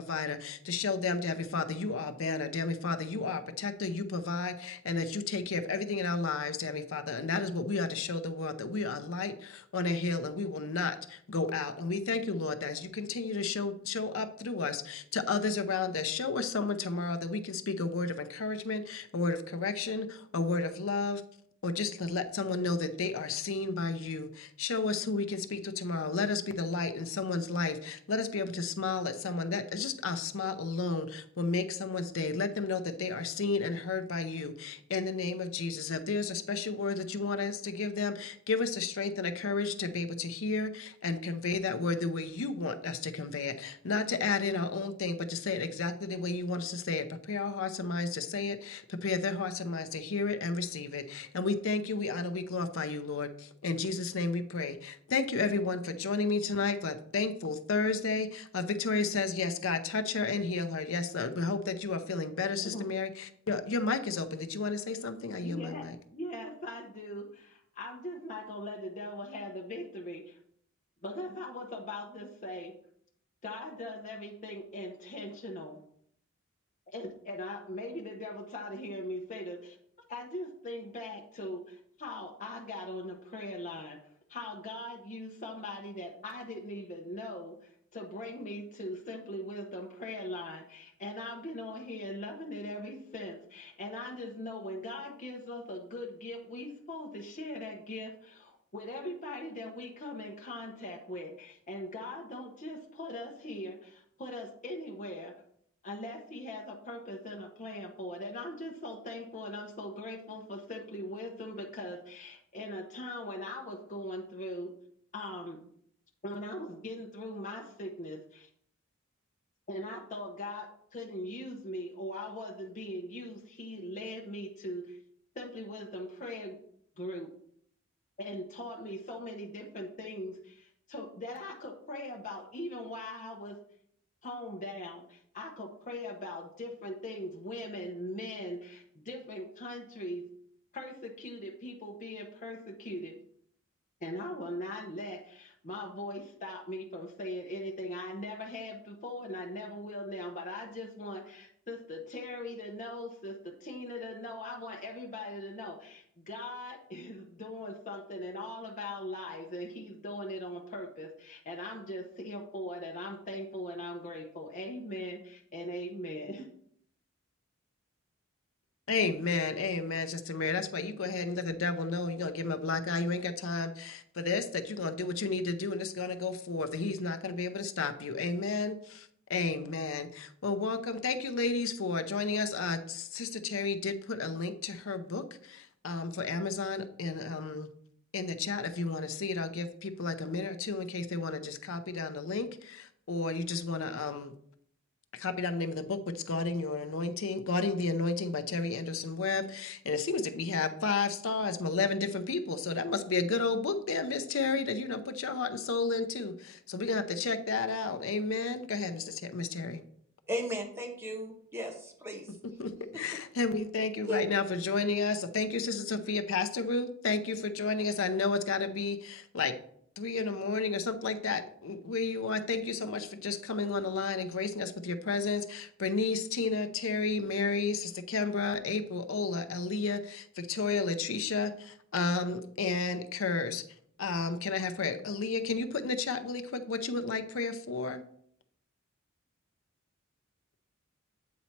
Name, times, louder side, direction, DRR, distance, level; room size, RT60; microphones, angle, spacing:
voice 1, 0.0-21.2 21.6-66.0 168.9-187.7 188.1-194.3 195.1-209.8 212.6-219.6 220.0-233.6 234.0-238.0, left 4 dB, 85° left, 9 dB, 0.6 m, -32 dB
voice 2, 65.4-70.4 71.0-72.7 73.4-75.8 76.9-79.8 80.1-84.0 84.3-105.3 105.8-114.7 115.1-115.6 116.2-118.5 119.7-125.0 125.3-126.6 127.0-127.3 128.2-133.6 134.2-140.3 140.7-143.1 144.0-166.5, left 1 dB, 40° left, -1 dB, 0.9 m, -40 dB
voice 3, 210.3-212.3 212.9-213.0 214.1-214.2, equal, 15° right, 2 dB, 1.2 m, -36 dB
8.5 x 4.1 x 4.4 m, 0.65 s
head